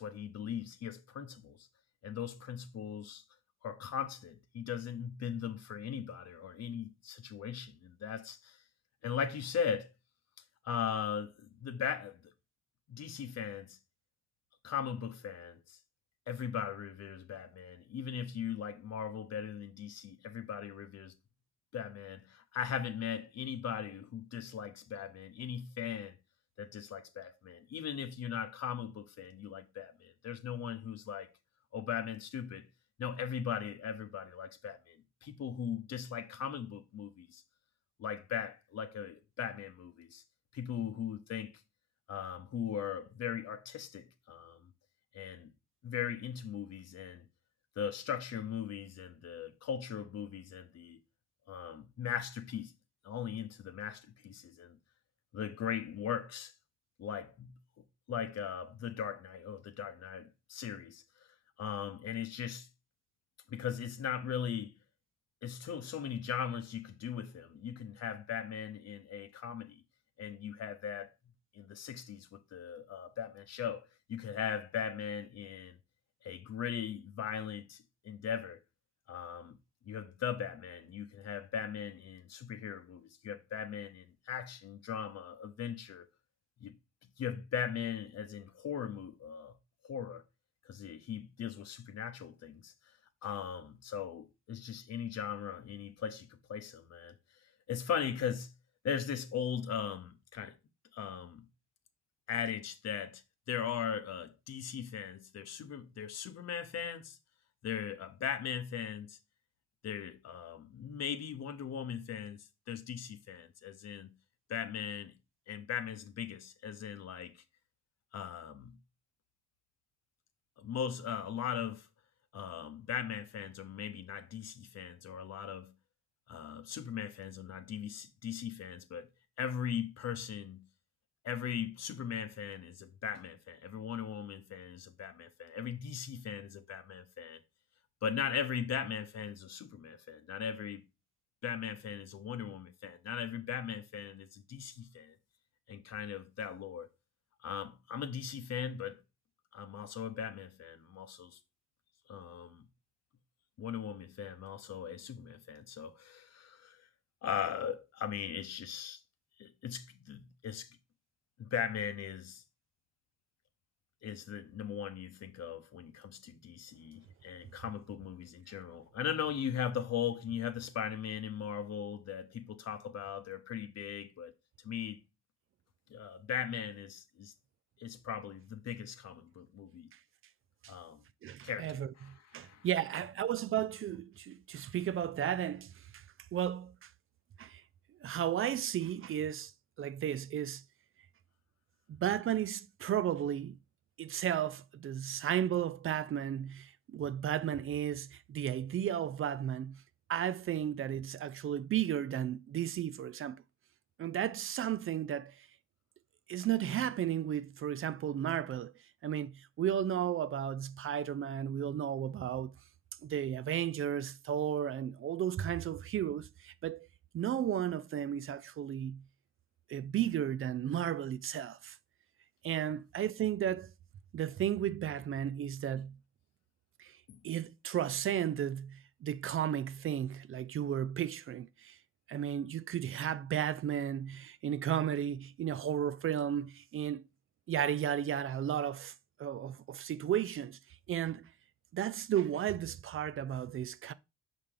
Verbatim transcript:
what he believes. He has principles, and those principles are constant. He doesn't bend them for anybody or any situation. And that's, and like you said, uh, the bat, D C fans, comic book fans, everybody reveres Batman. Even if you like Marvel better than D C, everybody reveres Batman. I haven't met anybody who dislikes Batman, any fan that dislikes Batman. Even if you're not a comic book fan, you like Batman. There's no one who's like, oh, Batman's stupid. No, everybody, everybody likes Batman. People who dislike comic book movies like Bat, like a Batman movies. People who think, um, who are very artistic um, and very into movies and the structure of movies and the culture of movies and the um, masterpiece, only into the masterpieces and the great works like like uh, the Dark Knight or the Dark Knight series. Um, and it's just because it's not really, it's still so many genres you could do with them. You can have Batman in a comedy, and you had that in the sixties with the uh, Batman show. You could have Batman in a gritty, violent endeavor. Um, you have the Batman. You can have Batman in superhero movies. You have Batman in action, drama, adventure. You you have Batman as in horror movie, uh, horror, because he deals with supernatural things. Um, so it's just any genre, any place you could place him, man. It's funny because there's this old um, kind of um, adage that there are uh, D C fans, they're super, they're Superman fans, they're uh, Batman fans, they're um, maybe Wonder Woman fans. There's D C fans, as in Batman, and Batman's the biggest, as in like um, most uh, a lot of um, Batman fans are maybe not D C fans, or a lot of uh, Superman fans are not D C fans, but every person, every Superman fan is a Batman fan. Every Wonder Woman fan is a Batman fan. Every D C fan is a Batman fan. But not every Batman fan is a Superman fan. Not every Batman fan is a Wonder Woman fan. Not every Batman fan is a D C fan, and kind of that lore. Um, I'm a D C fan, but I'm also a Batman fan. I'm also um, Wonder Woman fan. I'm also a Superman fan. So, uh, I mean, it's just it's it's Batman is is the number one you think of when it comes to D C and comic book movies in general. And I know you have the Hulk and you have the Spider-Man in Marvel that people talk about. They're pretty big, but to me, uh, Batman is is is probably the biggest comic book movie um, character ever. Yeah, I, I was about to, to to speak about that, and well, how I see is like this: is Batman is probably itself the symbol of Batman, what Batman is, the idea of Batman. I think that it's actually bigger than D C, for example, and that's something that is not happening with, for example, Marvel. I mean, we all know about Spider-Man, we all know about the Avengers, Thor, and all those kinds of heroes, but no one of them is actually uh, bigger than Marvel itself. And I think that the thing with Batman is that it transcended the comic thing, like you were picturing. I mean, you could have Batman in a comedy, in a horror film, in yada yada yada, a lot of of, of situations, and that's the wildest part about this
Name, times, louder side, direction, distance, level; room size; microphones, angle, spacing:
voice 1, 0.0-1.7 2.0-3.2 3.6-8.6 9.0-9.9 10.6-12.3 12.9-13.8 14.6-15.8 16.3-21.2 21.7-26.2 26.6-31.3 31.7-32.7 33.0-37.4 38.0-40.2 40.5-41.6 42.1-44.7 45.1-45.5 45.8-47.3 47.8-51.0 51.5-52.7 53.0-54.8 55.3-56.5 57.0-61.0 61.6-62.7 63.5-64.7 65.4-69.8 70.2-71.1 71.5-75.8 76.2-78.6 79.1-79.6 79.8-86.1 86.6-86.8 87.2-89.6 89.8-90.2 90.6-92.7 93.2-97.2 97.7-98.5 98.8-100.6 100.9-101.5 102.3-103.2 103.5-107.2 107.6-109.2 109.8-114.1 114.5-115.2 115.5-117.4 118.1-118.8 120.6-121.9 122.3-125.7 126.3-129.1 129.4-130.7 131.2-137.4 138.0-140.8 141.4-145.2 145.7-146.9 147.4-149.0 149.5-151.4 152.1-152.7 153.6-156.9 157.2-159.0 159.4-160.8 161.4-162.4 164.0-174.3 174.6-175.0 175.9-177.3 177.8-179.9 180.7-181.0 181.4-182.7 227.1-227.2, left 8 dB, 60° left, 0.9 m, -39 dB
voice 2, 181.2-181.9 182.3-186.0 186.3-186.9 187.4-187.6 188.0-189.5 189.8-190.6 191.9-193.6 194.0-199.8 200.1-203.4 204.0-205.5 206.3-208.7 209.0-212.5 213.0-216.9 217.1-219.0 219.7-221.8 222.4-223.7 224.1-226.0 226.8-227.0 227.2-231.8 232.1-237.0 237.5-238.9 239.2-240.6 240.9-241.3 241.7-243.9, right 10 dB, 45° right, 0.4 m, -34 dB
5.7 x 5.0 x 3.7 m
cardioid pair, 90°, 30 cm